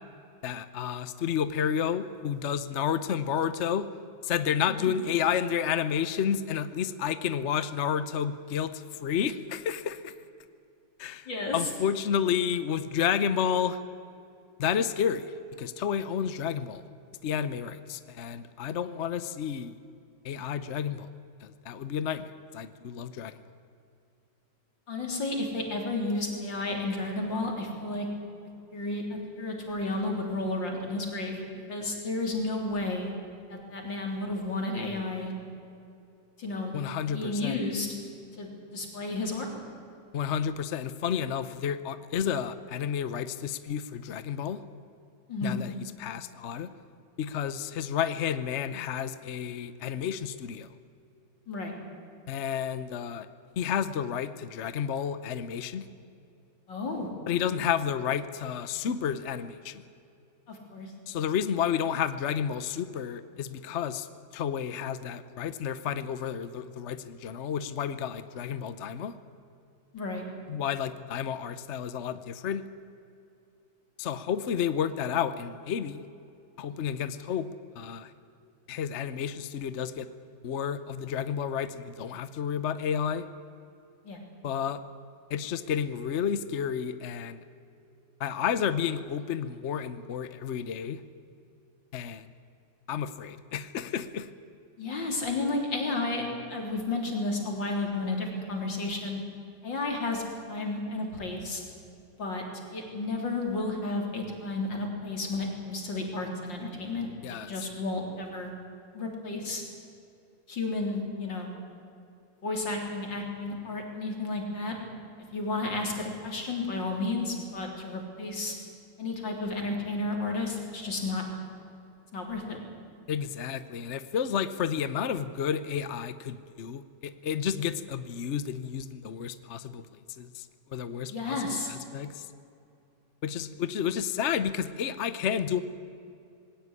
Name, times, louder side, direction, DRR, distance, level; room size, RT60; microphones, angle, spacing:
voice 1, 0.4-3.9 4.2-10.1 11.0-13.8 14.6-16.8 17.2-19.8 20.2-21.1 21.4-23.3 36.7-37.6 40.1-44.6 45.4-46.7 47.2-50.7 52.3-53.3 53.6-55.8 57.3-59.8 61.1-64.1 64.3-69.2 70.5-72.6 74.0-76.1 76.6-77.5 77.8-78.1 78.7-80.1 80.4-83.3 84.4-84.8 85.3-87.4 88.2-91.0 91.9-92.3 92.9-94.3 107.2-107.5 123.1-129.9 130.2-132.3 133.2-135.6, left 8 dB, 50° left, 13 dB, 0.9 m, -31 dB
voice 2, 11.3-11.6 24.9-28.1 28.7-31.4 31.7-33.1 33.5-35.3 36.4-36.7 37.1-37.9 38.4-39.5 45.3-45.6 51.5-51.7 56.7-57.1 60.5-60.9 69.9-70.2 84.0-84.2 94.8-99.2 99.6-101.6 102.2-102.4 102.7-107.1 107.5-108.5 108.9-109.6 110.5-111.5 112.4-114.7 115.3-118.6 119.0-121.2 122.1-122.6 131.1-131.7, left 2 dB, 80° left, 2 dB, 4.3 m, -32 dB
20.5 x 17.5 x 9.7 m, 2.6 s
omnidirectional pair, 2.0 m